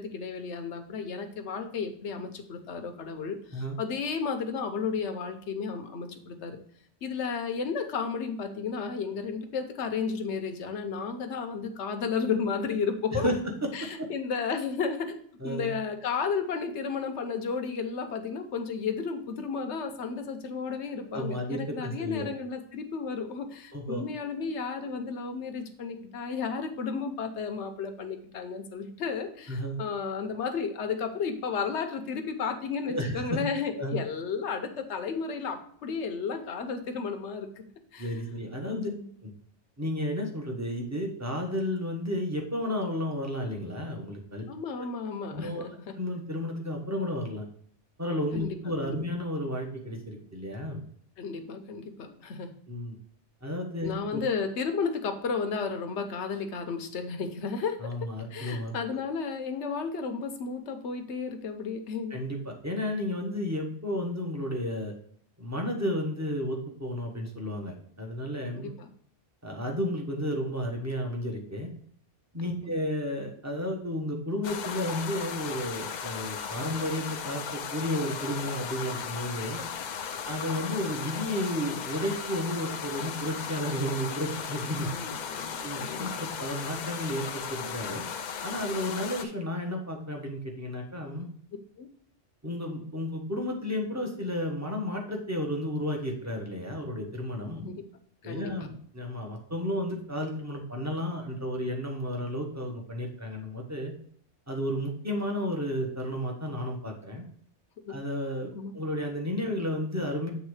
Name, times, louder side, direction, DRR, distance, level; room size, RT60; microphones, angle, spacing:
voice 1, 0.0-6.6 7.0-13.3 13.7-15.2 15.4-37.6 37.9-38.1 38.7-39.0 44.5-45.9 48.3-48.5 51.2-52.5 53.8-62.2 68.5-68.9 72.4-72.7 84.8-86.3 91.8-91.9 97.6-97.8 98.2-98.5 107.9-108.0 108.5-108.7, left 5 dB, 70° left, 6 dB, 1.1 m, -33 dB
voice 2, 13.1-13.5 14.0-14.1 15.4-15.7 21.1-22.3 23.7-24.0 29.5-29.8 32.9-33.4 33.8-33.9 38.0-38.9 39.2-39.3 39.8-44.4 44.8-44.9 45.3-45.6 45.9-47.5 48.0-50.8 52.7-53.0 53.4-54.2 57.8-59.0 62.1-64.9 65.4-68.7 69.4-71.7 72.3-79.6 80.2-84.9 85.6-88.1 88.4-91.3 92.4-97.6 98.2-103.9 104.5-107.2 107.9-110.3, left 1 dB, 15° right, 1 dB, 1.2 m, -32 dB
sound 1, 74.4-89.2, left 7 dB, 55° left, 0.5 m, -36 dB
7.2 x 3.6 x 4.8 m, 0.62 s
omnidirectional pair, 1.2 m